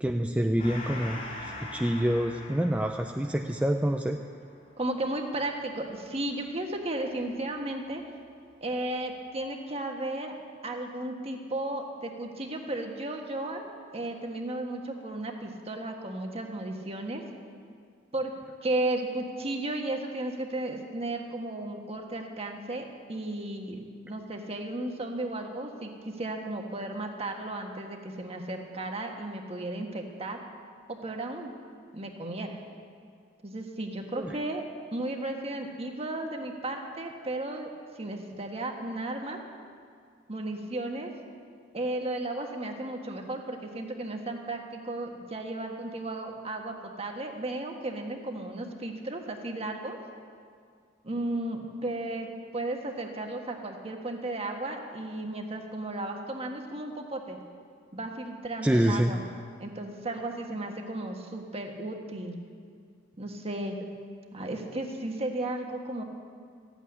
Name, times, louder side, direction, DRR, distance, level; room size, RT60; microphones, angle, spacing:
voice 1, 0.0-4.2 34.1-34.4 58.6-59.2, equal, 5° right, 3 dB, 0.5 m, -27 dB
Gong, 0.6-7.5, left 2 dB, 45° left, 2.8 m, -44 dB
voice 2, 4.8-8.0 8.6-10.3 10.6-17.2 18.1-18.3 18.6-23.8 24.0-30.4 30.9-31.5 31.9-32.6 33.4-34.6 34.9-37.7 38.0-39.4 40.3-41.1 41.7-50.0 51.0-52.3 52.5-57.4 57.9-59.2 59.6-62.4 63.2-63.8 64.3-66.0, right 2 dB, 30° right, 2 dB, 1.5 m, -34 dB
14.5 x 8.4 x 9.6 m, 2.1 s
head